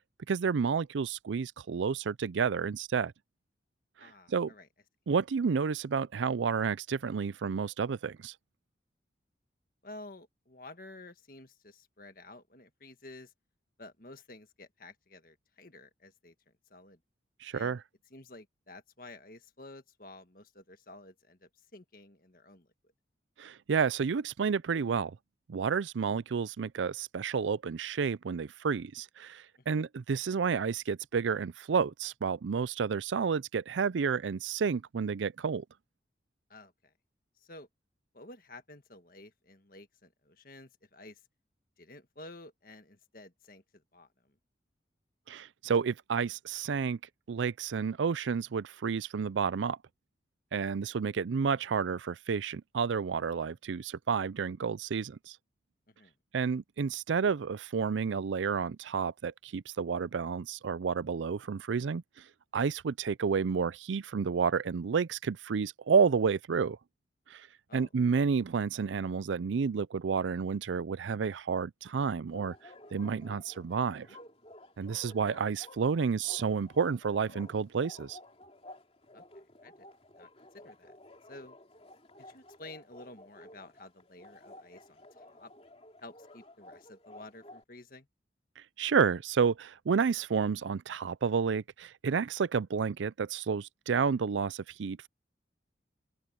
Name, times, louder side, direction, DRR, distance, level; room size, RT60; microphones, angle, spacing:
voice 1, 0.3-3.1 4.0-4.5 5.1-8.3 17.4-17.8 23.4-25.2 25.5-35.6 45.3-47.0 47.3-49.8 50.5-55.4 56.3-62.0 62.5-66.8 67.3-67.5 67.7-72.5 72.9-74.1 74.8-78.2 88.8-95.1, right 6 dB, 90° right, 0.4 m, -30 dB
voice 2, 4.0-4.7 9.8-13.3 13.8-17.0 17.5-17.8 18.1-22.7 29.6-29.8 36.5-36.9 37.4-37.7 38.1-41.2 41.8-44.3 50.6-50.8 55.9-56.1 67.7-67.9 74.8-75.0 79.1-79.9 80.2-80.3 80.6-81.0 81.3-81.6 82.2-85.5 86.0-88.1, left 2 dB, 50° left, 1.8 m, -52 dB
Bark, 72.3-87.6, left 1 dB, 35° left, 2.9 m, -53 dB
open air
head